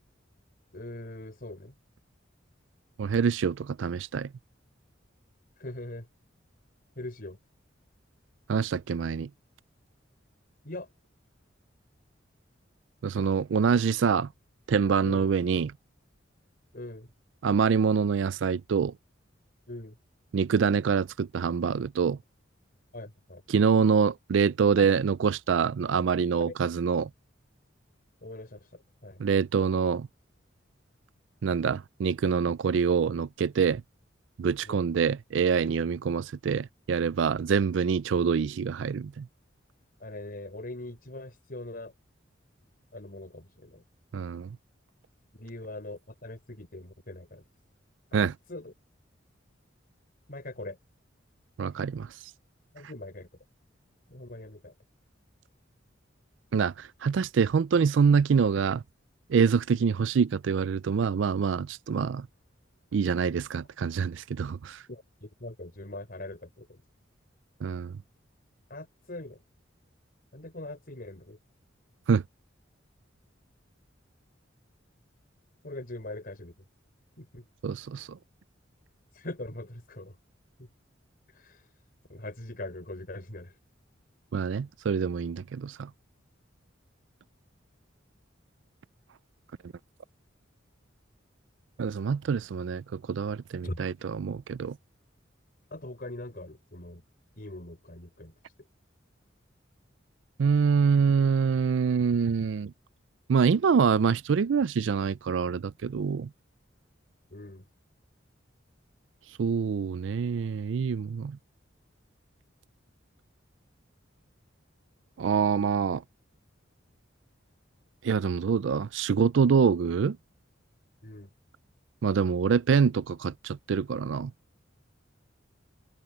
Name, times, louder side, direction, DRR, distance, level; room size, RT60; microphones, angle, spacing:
voice 1, 0.7-1.7 5.6-6.1 7.0-7.4 10.6-10.9 15.0-15.3 16.7-17.1 19.7-19.9 22.9-23.4 24.8-24.9 26.5-26.6 28.2-29.2 34.7-34.8 40.0-41.9 42.9-43.8 45.3-47.4 48.1-48.7 50.3-50.8 52.7-53.3 54.1-54.7 64.9-66.8 68.7-69.4 70.3-71.4 75.6-76.5 77.2-77.4 79.1-80.1 80.6-80.7 81.3-81.7 82.1-83.5 93.6-93.8 95.7-97.0 97.4-98.5 107.3-107.6 121.0-121.3, left 1 dB, 50° left, 4.9 m, -41 dB
voice 2, 3.0-4.3 8.5-9.3 13.0-14.3 14.7-15.7 17.4-18.9 20.3-22.2 23.5-27.1 29.2-30.1 31.4-33.8 34.4-39.3 44.1-44.6 48.1-48.3 51.6-52.2 56.5-58.8 59.3-62.3 62.9-64.8 67.6-67.9 72.1-72.2 77.6-78.2 84.3-85.9 91.8-94.8 100.4-102.7 103.3-106.3 109.4-111.4 115.2-116.0 118.0-120.2 122.0-124.3, right 6 dB, 70° right, 0.4 m, -25 dB
open air
head